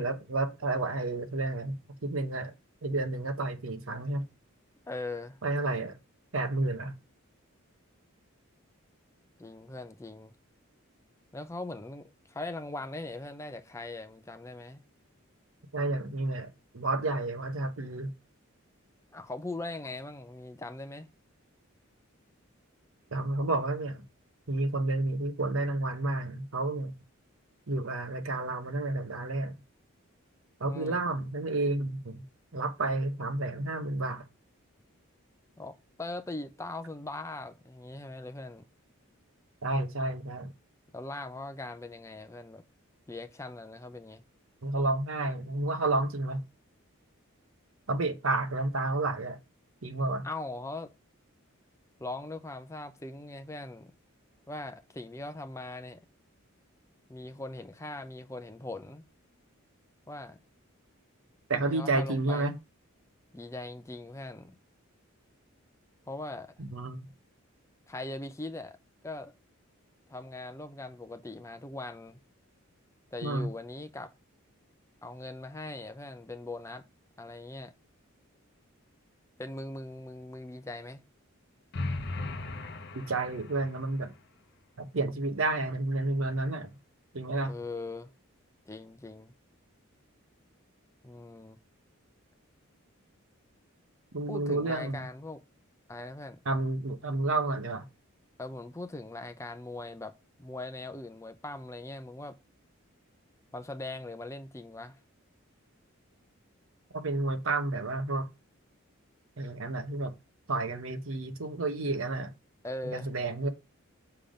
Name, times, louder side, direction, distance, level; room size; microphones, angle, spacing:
voice 1, 0.0-2.5 2.8-4.2 5.4-6.0 6.3-7.0 15.7-16.5 16.7-18.1 23.1-24.0 24.5-27.0 27.7-29.5 30.6-32.2 32.5-34.2 39.6-40.5 44.6-46.4 47.9-49.4 49.8-50.3 61.5-62.6 66.6-67.1 73.2-73.5 82.9-84.1 84.8-86.7 87.1-87.5 94.1-95.1 96.5-97.8 106.9-108.3 109.4-110.1 110.5-112.3 112.9-113.5, right 2 dB, 70° right, 0.9 m, -30 dB
voice 2, 4.9-5.4 9.4-10.3 11.3-14.8 19.1-21.1 30.6-31.0 35.6-38.6 40.9-42.6 43.1-44.2 50.2-50.9 52.0-53.9 54.5-56.0 57.1-59.0 60.1-60.4 61.5-62.5 63.3-64.6 66.1-66.5 67.9-68.8 69.0-69.3 70.1-72.2 73.1-74.1 75.0-76.8 77.2-77.7 79.4-81.0 87.5-88.1 88.7-89.3 91.0-91.6 94.3-95.4 95.9-96.4 98.4-102.4 103.5-105.0 112.6-113.1, left 2 dB, 15° left, 0.6 m, -40 dB
sound 1, 81.7-83.8, left 2 dB, 50° left, 0.8 m, -36 dB
6.9 x 3.8 x 5.0 m
head